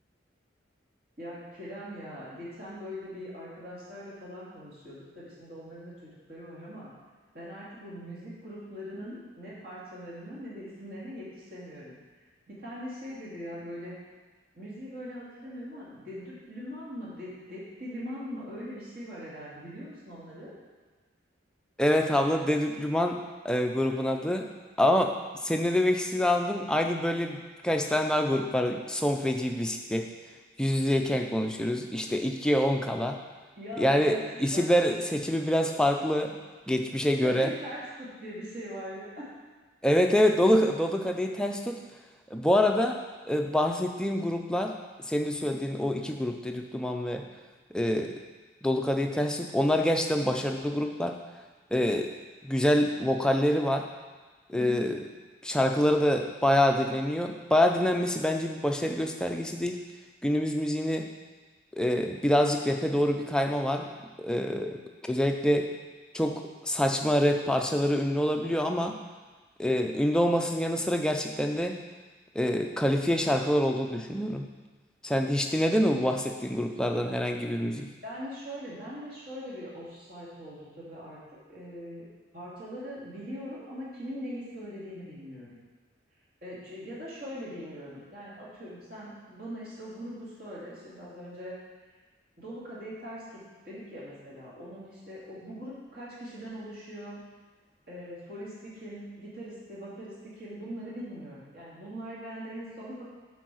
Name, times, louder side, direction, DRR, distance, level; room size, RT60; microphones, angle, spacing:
voice 1, 1.2-6.9 7.3-12.0 12.5-14.0 14.5-20.5 33.6-34.7 37.2-39.3 54.5-54.8 78.0-81.2 81.5-82.1 82.3-85.6 86.4-91.5 92.4-97.2 97.9-103.1, equal, 50° right, -7 dB, 2.7 m, -41 dB
voice 2, 21.8-23.2 23.4-24.5 24.8-25.1 25.4-30.1 30.6-33.2 33.8-36.4 36.7-37.5 39.8-41.8 42.3-43.0 43.3-44.7 45.0-47.2 47.7-48.1 48.6-51.2 51.7-52.1 52.4-53.9 54.5-55.0 55.4-59.8 60.2-61.1 61.7-63.9 64.2-65.7 66.1-69.0 69.6-71.8 72.3-74.5 75.0-77.9, left 1 dB, 5° left, 3 dB, 0.4 m, -26 dB
7.9 x 4.6 x 6.3 m, 1.3 s
head